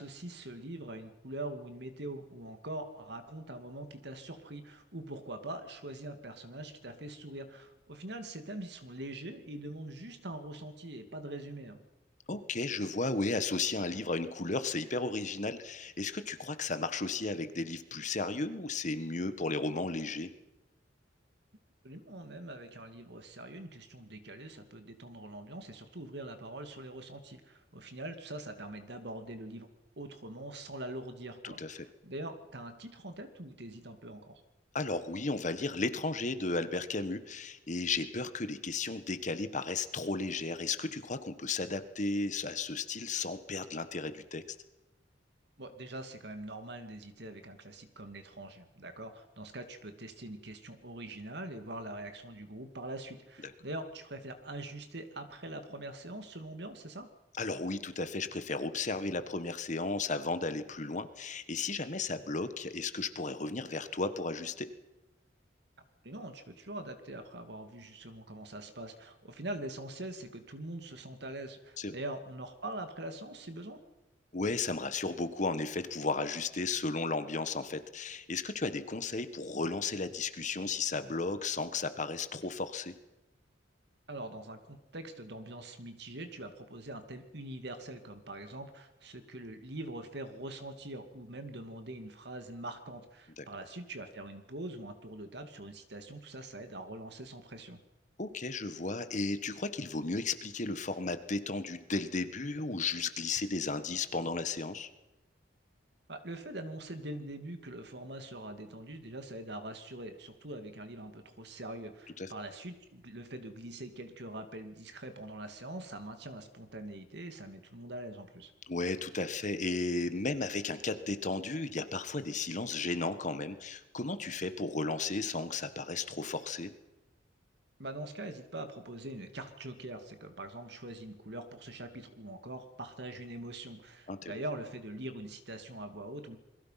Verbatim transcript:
associe ce livre à une couleur ou une météo, ou encore raconte un moment qui t'a surpris, ou pourquoi pas, choisis un personnage qui t'a fait sourire. Au final, ces thèmes, ils sont légers et ils demandent juste un ressenti et pas de résumé, hein. Ok, je vois, oui, associer un livre à une couleur, c'est hyper original. Est-ce que tu crois que ça marche aussi avec des livres plus sérieux ou c'est mieux pour les romans légers? Absolument, même avec un livre sérieux, une question décalée, ça peut détendre l'ambiance et surtout ouvrir la parole sur les ressentis. Au final, tout ça, ça permet d'aborder le livre autrement sans l'alourdir, Tout quoi. à fait. D'ailleurs, t'as un titre en tête ou t'hésites un peu encore? Alors oui, on va lire L'étranger de Albert Camus, et j'ai peur que les questions décalées paraissent trop légères. Est-ce que tu crois qu'on peut s'adapter à ce style sans perdre l'intérêt du texte? Bon, déjà, c'est quand même normal d'hésiter avec un classique comme L'étranger, d'accord? Dans ce cas, tu peux tester une question originale et voir la réaction du groupe par la suite. D'accord. D'ailleurs, tu préfères ajuster après la première séance selon l'ambiance, c'est ça? Alors oui, tout à fait, je préfère observer la première séance avant d'aller plus loin. Et si jamais ça bloque, est-ce que je pourrais revenir vers toi pour ajuster? Et non, tu peux toujours adapter après avoir vu justement comment ça se passe. Au final, l'essentiel, c'est que tout le monde se sente à l'aise. C'est vrai. D'ailleurs, on en reparle après la séance si besoin? Ouais, ça me rassure beaucoup en effet de pouvoir ajuster selon l'ambiance en fait. Est-ce que tu as des conseils pour relancer la discussion si ça bloque sans que ça paraisse trop forcé? Alors, dans un contexte d'ambiance mitigée, tu vas proposer un thème universel, comme par exemple ce que le livre fait ressentir, ou même demander une phrase marquante. Par la D'accord. suite, tu vas faire une pause ou un tour de table sur une citation, tout ça, ça aide à relancer sans pression. Ok, je vois. Et tu crois qu'il vaut mieux expliquer le format détendu dès le début ou juste glisser des indices pendant la séance? Bah, le fait d'annoncer dès le début que le format sera détendu, déjà, ça aide à rassurer, surtout avec un livre un peu trop sérieux. Tout à Par fait. la suite, le fait de glisser quelques rappels discrets pendant la séance, ça maintient la spontanéité et ça met tout le monde à l'aise en plus. Ouais, tout à fait. Et même avec un cadre détendu, il y a parfois des silences gênants quand même. Comment tu fais pour relancer sans que ça paraisse trop forcé? Bah, dans ce cas, n'hésite pas à proposer une carte joker. C'est comme par exemple choisis une couleur pour ce chapitre ou encore partage une émotion. D'ailleurs, Intéressant. le fait de lire une citation à voix haute ou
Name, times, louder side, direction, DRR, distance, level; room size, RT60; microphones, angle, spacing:
voice 1, 0.0-11.8 21.8-29.7 30.0-34.4 45.6-57.1 66.0-73.8 84.1-97.8 106.1-118.5 127.8-136.4, right 1 dB, 60° right, 7 dB, 2.5 m, -43 dB
voice 2, 12.3-20.3 31.4-31.8 34.7-44.4 57.4-64.7 71.8-71.9 74.3-82.9 93.4-93.5 98.2-104.9 112.2-112.3 118.7-126.7 134.1-134.3, left 3 dB, 40° left, 11 dB, 1.4 m, -34 dB
28.0 x 22.0 x 5.9 m, 0.98 s
head